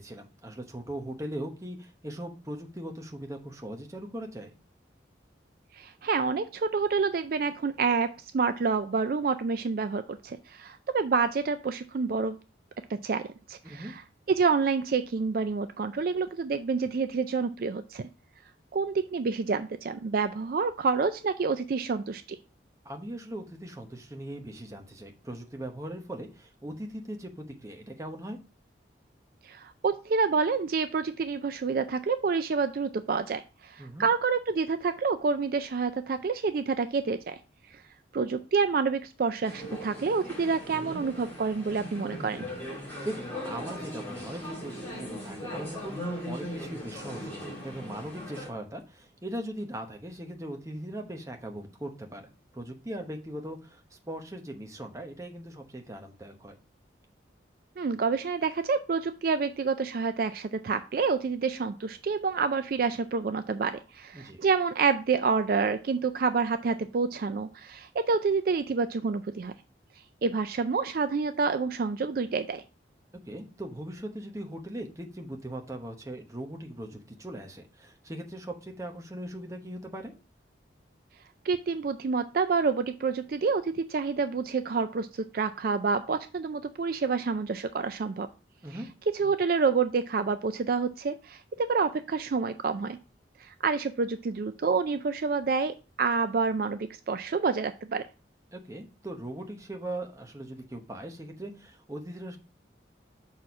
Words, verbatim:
ছিলাম আসলে ছোট হোটেলেও কি এসব প্রযুক্তিগত সুবিধা খুব সহজে চালু করা যায়? হ্যাঁ, অনেক ছোট হোটেলও দেখবেন এখন অ্যাপ, স্মার্ট লক বা রুম অটোমেশন ব্যবহার করছে। তবে বাজেট আর প্রশিক্ষণ বড় একটা চ্যালেঞ্জ। হুম। এই যে অনলাইন চেকিং বা রিমোট কন্ট্রোল এগুলো কিন্তু দেখবেন যে ধীরে, ধীরে জনপ্রিয় হচ্ছে। কোন দিক নিয়ে বেশি জানতে চান? ব্যবহার, খরচ নাকি অতিথির সন্তুষ্টি? আমি আসলে অতিথি সন্তুষ্টি নিয়েই বেশি জানতে চাই। প্রযুক্তি ব্যবহারের ফলে অতিথিদের যে প্রতিক্রিয়া এটা কেমন হয়? অতিথিরা বলেন যে প্রযুক্তি নির্ভর সুবিধা থাকলে পরিষেবা দ্রুত পাওয়া যায়। হুম। কারো, কারো একটু দ্বিধা থাকলেও কর্মীদের সহায়তা থাকলে সেই দ্বিধাটা কেটে যায়। প্রযুক্তি আর মানবিক স্পর্শ একসাথে থাকলে অতিথিরা কেমন অনুভব করেন বলে আপনি মনে করেন? দেখুন, আমার যেটা মনে হয় যে প্রযুক্তি যদি থাকে তাহলে কিন্তু অনেক কিছুই বেশ সহজ হতো। তবে মানবিক যে সহায়তা এটা যদি না থাকে সেক্ষেত্রে অতিথিরা বেশ একা বোধ করতে পারে। প্রযুক্তি আর ব্যক্তিগত স্পর্শের যে মিশ্রণটা এটাই কিন্তু সবচাইতে আরামদায়ক হয়। হুম, গবেষণায় দেখা যায় প্রযুক্তি আর ব্যক্তিগত সহায়তা একসাথে থাকলে অতিথিদের সন্তুষ্টি এবং আবার ফিরে আসার প্রবণতা বাড়ে। জি। যেমন অ্যাপ দিয়ে অর্ডার কিন্তু খাবার হাতে হাতে পৌঁছানো, এতে অতিথিদের ইতিবাচক অনুভূতি হয়। এ ভারসাম্য স্বাধীনতা এবং সংযোগ দুইটাই দেয়। ওকে, তো ভবিষ্যতে যদি হোটেলে কৃত্রিম বুদ্ধিমত্তা বা হচ্ছে রোবোটিক প্রযুক্তি চলে আসে সেক্ষেত্রে সবচেয়ে আকর্ষণীয় সুবিধা কি হতে পারে? কৃত্রিম বুদ্ধিমত্তা বা রোবোটিক প্রযুক্তি দিয়ে অতিথির চাহিদা বুঝে ঘর প্রস্তুত রাখা বা পছন্দ মতো পরিষেবা সামঞ্জস্য করা সম্ভব। হুম। কিছু হোটেলে রোবট দিয়ে খাবার পৌঁছে দেওয়া হচ্ছে, এতে করে অপেক্ষার সময় কম হয়। আর এসব প্রযুক্তি দ্রুত ও নির্ভর সেবা দেয়, আবার মানবিক স্পর্শ বজায় রাখতে পারে। ওকে, তো রোবোটিক সেবা আসলে যদি কেউ পায় সেক্ষেত্রে অতিথিরা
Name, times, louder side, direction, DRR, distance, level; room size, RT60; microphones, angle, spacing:
voice 1, 0.0-4.5 13.6-14.0 22.8-28.4 33.8-34.1 42.1-42.6 43.0-56.6 64.1-64.4 73.3-80.1 88.6-88.9 98.5-102.4, right 1 dB, 15° right, 3 dB, 0.9 m, -40 dB
voice 2, 5.7-8.1 8.3-12.3 13.0-13.2 13.5-14.0 14.3-18.0 18.7-22.4 29.4-37.4 37.7-37.8 38.1-42.5 57.8-69.5 70.2-72.6 81.4-88.3 89.1-93.0 93.4-98.0, right 5 dB, 50° right, 10 dB, 0.4 m, -28 dB
sound 1, 39.4-48.5, equal, 10° left, 2.7 m, -39 dB
6.2 x 4.2 x 4.6 m, 0.32 s
head